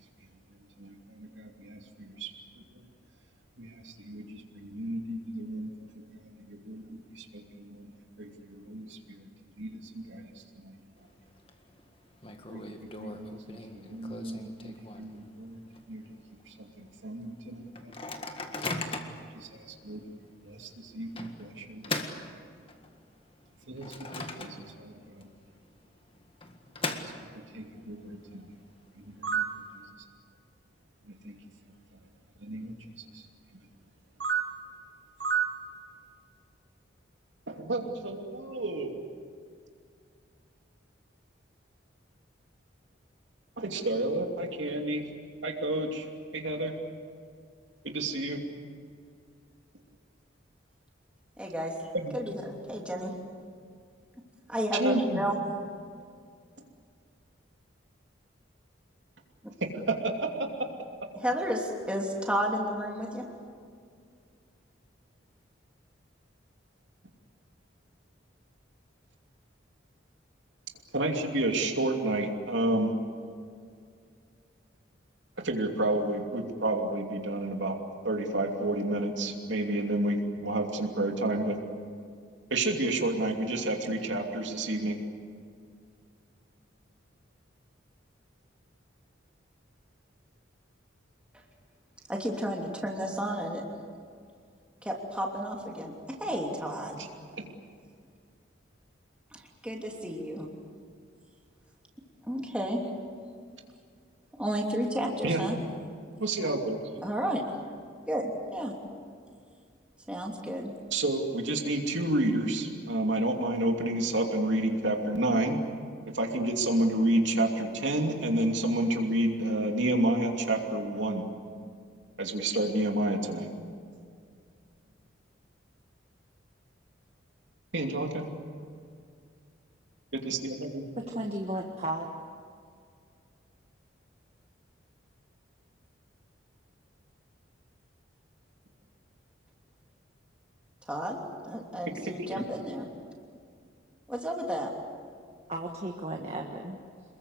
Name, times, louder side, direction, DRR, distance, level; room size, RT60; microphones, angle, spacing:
voice 1, 0.8-2.3 3.6-7.9 8.2-9.0 9.6-10.2 10.6-10.7 12.5-14.7 15.0-15.6 15.9-16.0 16.6-18.0 19.3-20.0 20.4-22.0 23.7-25.0 27.0-27.1 27.5-28.5 29.2-29.4 31.2-31.3 32.4-32.7 33.1-33.2 34.2-34.4 35.2-35.5 37.5-39.0 43.6-45.0 45.4-46.1 46.3-46.7 47.8-48.4 51.9-52.1 54.8-55.2 70.9-72.9 75.4-77.8 78.0-81.6 82.5-85.0 97.0-97.1 97.3-97.5 105.2-105.4 106.2-106.8 110.9-115.6 116.1-121.2 122.2-123.5 127.7-128.2 130.1-130.8 142.3-142.4, right 2 dB, 70° right, 2 dB, 2.8 m, -30 dB
Microwave oven, 11.0-11.5 11.8-11.9 12.2-15.3 15.7-15.8 16.1-16.4 16.9-17.0 17.7-19.3 19.9-20.0 21.2-23.0 23.4-24.9 25.2-25.3 26.2-27.6, left 2 dB, 30° left, 1.7 m, -38 dB
voice 2, 51.4-51.7 52.1-53.1 54.5-55.4 61.1-63.2 92.1-93.6 94.8-95.9 96.2-97.0 99.3-100.5 102.3-102.9 104.4-105.6 107.0-107.4 108.1-108.7 110.1-110.7 140.9-142.9 144.1-144.7, equal, 5° right, -1 dB, 3.0 m, -32 dB
voice 3, 131.0-132.1 145.5-146.8, right 1 dB, 30° right, 2 dB, 1.6 m, -34 dB
28.0 x 21.5 x 8.1 m, 2.2 s
head